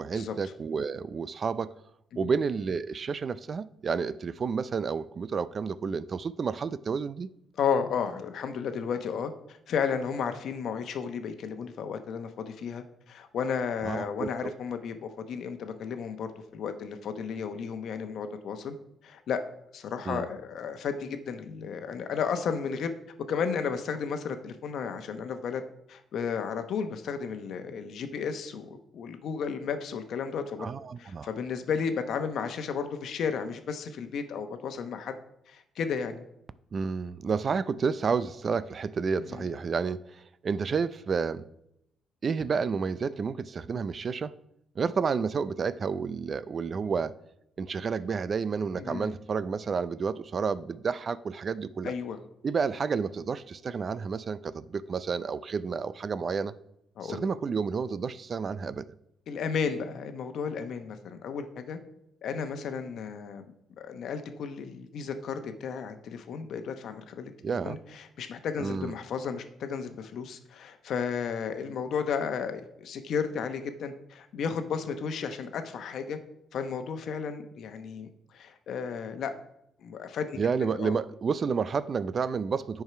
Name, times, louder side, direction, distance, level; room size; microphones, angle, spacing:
voice 1, 0.0-1.7 2.2-7.3 13.8-14.5 20.1-20.3 30.6-31.3 36.7-41.4 42.2-44.4 44.8-47.1 47.6-51.9 52.4-56.5 57.0-58.9 67.4-67.8 68.6-68.9 80.4-82.8, right 5 dB, 45° right, 0.4 m, -30 dB
voice 2, 7.6-18.8 19.0-19.4 19.7-22.9 23.3-25.6 25.9-30.7 31.0-35.1 35.5-36.2 39.2-39.5 48.7-49.1 51.8-52.2 57.0-57.3 59.3-61.8 62.2-67.3 67.6-76.2 76.5-79.3 79.8-81.0, left 6 dB, 70° left, 0.9 m, -33 dB
9.2 x 4.7 x 5.7 m
cardioid pair, 90°, 0 cm